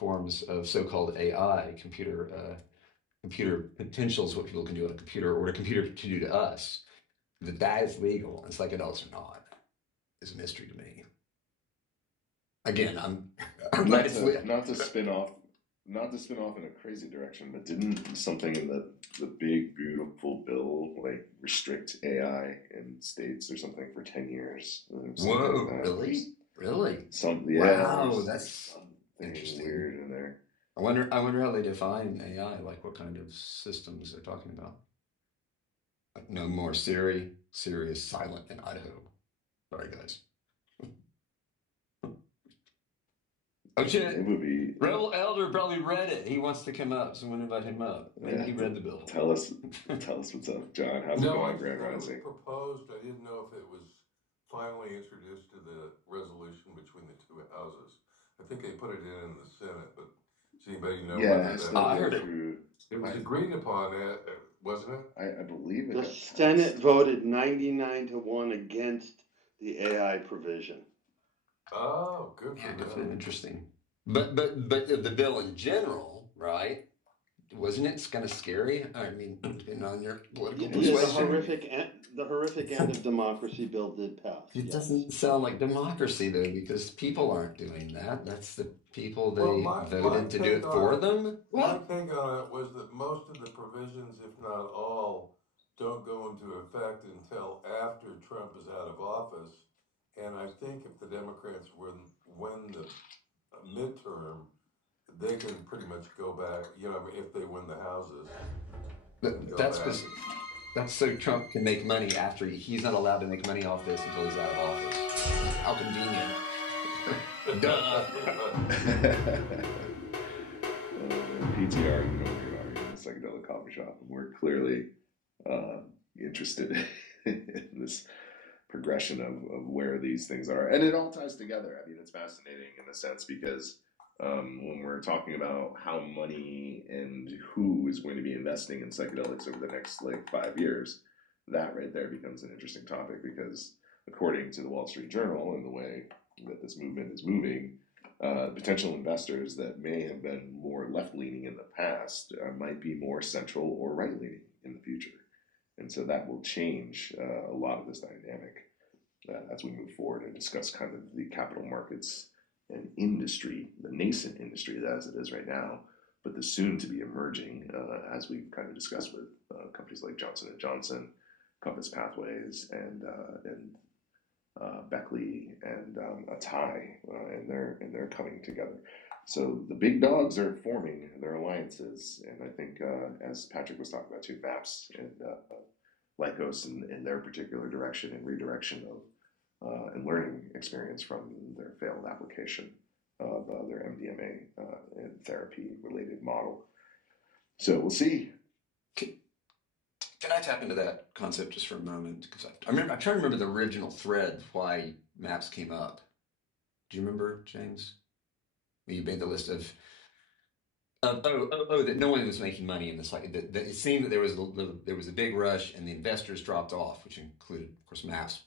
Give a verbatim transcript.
forms of so-called A I, computer uh, computer potentials, what people can do on a computer, or what a computer can do to us, that that is legal, and psychedelics are not, is a mystery to me. Again, I'm, I'm not, to, not to spin off, not to spin off in a crazy direction, but didn't something in the the big beautiful bill like restrict A I in states or something for ten years? Whoa, like really? Really? Some, yeah. Wow, that's interesting. Weird in there. I wonder. I wonder how they define A I. Like, what kind of systems they're talking about. Like, no more Siri. Siri is silent in Idaho. Sorry, guys. Oh shit! It would be. Rebel Elder probably read it. He wants to come up. Someone invite him up. Maybe yeah, he read the bill. Tell us. Tell us what's up, John. How's no, it going, Grand Rising? Proposed. I didn't know if it was finally introduced to the resolution between the two houses. I think they put it in in the Senate, but does anybody know? Yeah, that I heard it. It was I, agreed upon, uh, wasn't it? I, I believe it. The Senate voted ninety-nine to one against the A I provision. Oh, good for yeah, them. Interesting. But but but the bill in general, right? Wasn't it kind of scary? I mean, depending on your political yeah, persuasion. The horrific, end, the horrific end of democracy bill did pass. It yes. doesn't sound like democracy, though, because people aren't doing that. That's the people they well, my, voted my to do it for it, them. My take on it was that most of the provisions, if not all, don't go into effect until after Trump is out of office. And I think if the Democrats win, win the midterm, they can pretty much go back, you know, if they win the houses. But that's because, that's so Trump can make money after he, he's not allowed to make money off this until he's out of office. How convenient. Duh. uh, P T R, you know, we're in the psychedelic coffee shop, and we're clearly uh, interested in this progression of, of where these things are. And it all ties together. I mean, it's fascinating in a sense because um, when we're talking about how money and who is going to be investing in psychedelics over the next like five years, that right there becomes an interesting topic because according to the Wall Street Journal and the way that this movement is moving, uh, potential investors that may have been more left-leaning in the past uh, might be more central or right-leaning in the future. And so that will change uh, a lot of this dynamic uh, as we move forward and discuss kind of the capital markets and industry, the nascent industry as it is right now, but the soon to be emerging, uh, as we've kind of discussed with uh, companies like Johnson and Johnson, Compass Pathways, and uh, and uh, Beckley and um, Atai, uh, and they're and they're coming together. So the big dogs are forming their alliances, and I think uh, as Patrick was talking about too, MAPS and uh, Lycos in, in their particular direction and redirection of uh, and learning experience from their failed application of uh, their M D M A uh, and therapy-related model. So we'll see. Can, can I tap into that concept just for a moment? Because I, I remember, I'm trying to remember the original thread why MAPS came up. Do you remember, James? You made the list of, of oh, oh, oh, that no one was making money in this. Like, that, that it seemed that there was a, there was a big rush, and the investors dropped off, which included, of course, MAPS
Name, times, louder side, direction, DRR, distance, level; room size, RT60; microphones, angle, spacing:
voice 1, 0.0-2.6 3.2-7.0 7.4-9.4 10.2-11.1 12.6-14.4 14.8-14.9 25.2-26.2 26.6-27.0 27.5-28.7 29.2-29.8 30.8-34.7 36.2-37.3 37.5-39.0 39.7-40.2 43.8-44.2 44.8-49.1 49.9-50.0 61.7-62.3 72.6-73.6 74.1-76.8 77.5-81.4 82.7-82.9 84.5-88.7 88.9-91.7 109.2-110.0 110.7-115.1 115.6-116.6 117.5-118.0 199.0-199.1 200.2-205.9 206.9-207.9 208.9-210.1 211.0-218.4, left 7 dB, 70° left, 5 dB, 0.6 m, -32 dB
voice 2, 13.8-15.3 15.9-26.2 27.1-30.3 43.8-44.8 48.2-48.7 49.1-49.6 50.0-52.2 61.1-62.6 63.0-63.2 65.2-66.7 69.8-69.9 80.7-81.5 86.1-86.3 102.9-103.2 103.7-103.8 110.3-110.4 112.1-112.2 117.1-117.3 118.1-118.3 118.7-119.9 120.2-124.8 125.5-125.9 126.2-133.7 134.2-140.9 141.5-143.7 144.1-146.0 146.4-147.7 148.2-155.1 155.8-158.5 159.2-162.2 162.7-165.8 166.2-171.1 171.6-173.7 174.6-185.6 186.2-189.0 189.6-192.7 193.2-196.6 196.8-196.9 197.6-198.3, left 5 dB, 30° left, 5 dB, 0.5 m, -35 dB
voice 3, 51.2-52.1 52.5-53.8 54.5-57.9 58.5-60.1 60.6-61.9 62.9-65.0 71.7-73.0 89.4-91.0 91.6-95.2 95.8-99.6 100.2-102.9 103.5-104.4 105.1-108.3 109.5-109.9 116.9-117.1 117.5-118.5, left 1 dB, 90° left, 1 dB, 0.9 m, -37 dB
voice 4, 65.9-69.1 69.6-70.8 80.5-84.8, right 3 dB, 25° right, 6 dB, 0.4 m, -30 dB
sound 1, 108.3-109.8 110.5-111.4 111.6-113.3 113.9-114.0 114.3-115.6, equal, 5° right, 0.9 m, -40 dB
sound 2, 109.8-112.0 113.7-122.9, left 4 dB, 50° left, 0.9 m, -35 dB
2.4 x 2.1 x 2.8 m, 0.34 s
cardioid pair, 90°, 30 cm